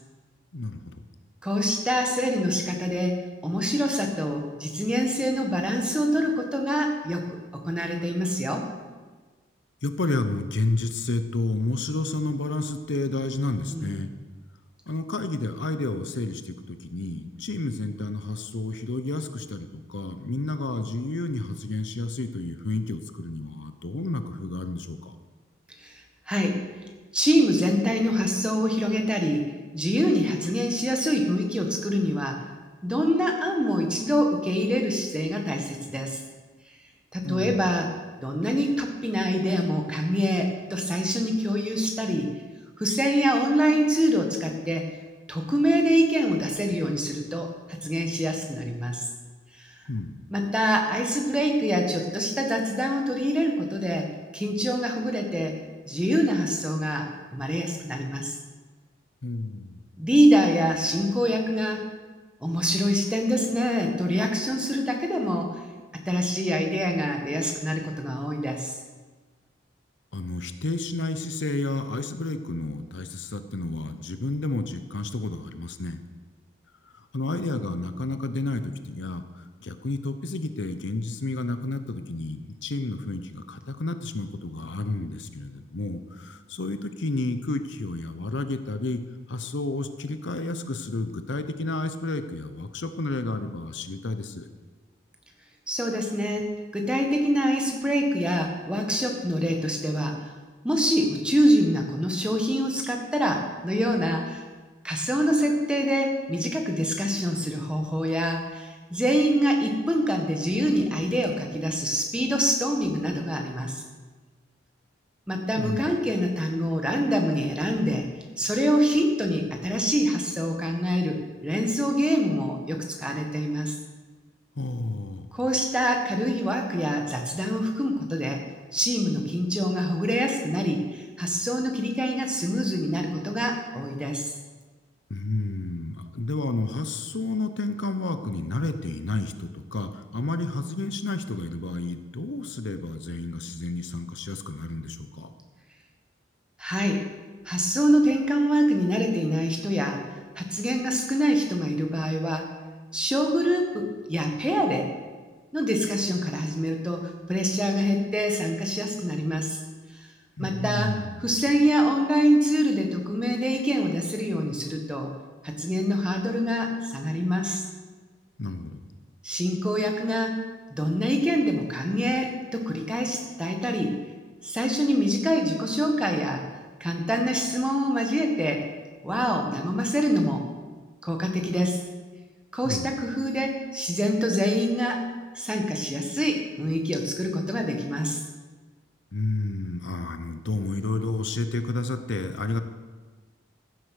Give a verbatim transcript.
なるほど。こうした整理の仕方で面白さと実現性のバランスを取ることがよく行われていますよ。やっぱりあの現実性と面白さのバランスって大事なんですね。あの会議でアイデアを整理していくときにチーム全体の発想を広げやすくしたりとか、みんなが自由に発言しやすいという雰囲気を作るにはどんな工夫があるんでしょうか？はい。チーム全体の発想を広げたり、自由に発言しやすい雰囲気を作るには、どんな案も一度受け入れる姿勢が大切です。例えば、どんなに突飛なアイデアも歓迎と最初に共有したり、付箋やオンラインツールを使って匿名で意見を出せるようにすると発言しやすくなります。うん、また、アイスブレイクやちょっとした雑談を取り入れることで緊張がほぐれて自由な発想が生まれやすくなります。うん、リーダーや進行役が面白い視点ですねとリアクションするだけでも新しいアイデアが出やすくなることが多いです。あの否定しない姿勢やアイスブレイクの大切さっていうのは自分でも実感したことがありますね。あのアイデアがなかなか出ない時や逆に突飛すぎて現実味がなくなった時にチームの雰囲気が硬くなってしまうことがあるんですけれども、そういう時に空気を和らげたり発想を切り替えやすくする具体的なアイスブレイクやワークショップの例があれば知りたいです。そうですね。具体的なアイスブレイクやワークショップの例としては、もし宇宙人がこの商品を使ったらのような仮想の設定で短くディスカッションする方法や、全員がいっぷんかんで自由にアイデアを書き出すスピードストーミングなどがあります。また、無関係な単語をランダムに選んで、それをヒントに新しい発想を考える連想ゲームもよく使われています。こうした軽いワークや雑談を含むことで、チームの緊張がほぐれやすくなり、発想の切り替えがスムーズになることが多いです。うーんではあの発想の転換ワークに慣れていない人とか、あまり発言しない人がいる場合、どうすれば全員が自然に参加しやすくなるんでしょうか？はい。発想の転換ワークに慣れていない人や発言が少ない人がいる場合は、小グループやペアでのディスカッションから始めるとプレッシャーが減って参加しやすくなります。また、付箋やオンラインツールで匿名で意見を出せるようにすると発言のハードルが下がります。なるほど。進行役がどんな意見でも歓迎と繰り返し伝えたり、最初に短い自己紹介や簡単な質問を交えて輪を和ませるのも効果的です。こうした工夫で自然と全員が参加しやすい雰囲気を作ることができます。うーんああのどうもいろいろ教えてくださってありがとう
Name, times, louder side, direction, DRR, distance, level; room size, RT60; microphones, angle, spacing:
voice 1, 0.5-1.0 9.8-14.1 14.9-25.1 37.2-37.8 49.9-50.2 59.2-59.8 70.1-76.0 76.8-89.0 89.3-94.4 115.5-115.9 124.6-125.3 135.1-145.3 160.4-161.2 168.4-168.8 182.6-182.9 189.1-192.6, left 2 dB, 75° left, 10 dB, 0.8 m, -31 dB
voice 2, 1.4-8.7 13.7-13.9 25.8-26.6 27.1-32.4 32.8-36.2 37.1-37.9 38.2-42.3 42.8-44.9 45.3-49.1 49.6-49.7 50.3-54.1 54.3-55.6 55.8-58.3 60.0-61.8 62.4-65.5 65.9-68.7 95.7-100.3 100.6-104.4 104.8-113.8 115.3-118.1 118.4-123.7 125.3-128.4 128.7-134.3 146.6-147.1 147.4-150.0 150.3-152.5 152.9-154.9 155.5-159.6 160.4-160.9 161.2-165.1 165.4-167.6 169.2-170.4 170.7-174.0 174.4-176.4 176.8-178.6 179.0-180.5 181.0-181.8 182.5-185.0 185.3-188.2, equal, 5° right, 1 dB, 1.6 m, -25 dB
15.0 x 7.8 x 6.5 m, 1.4 s
head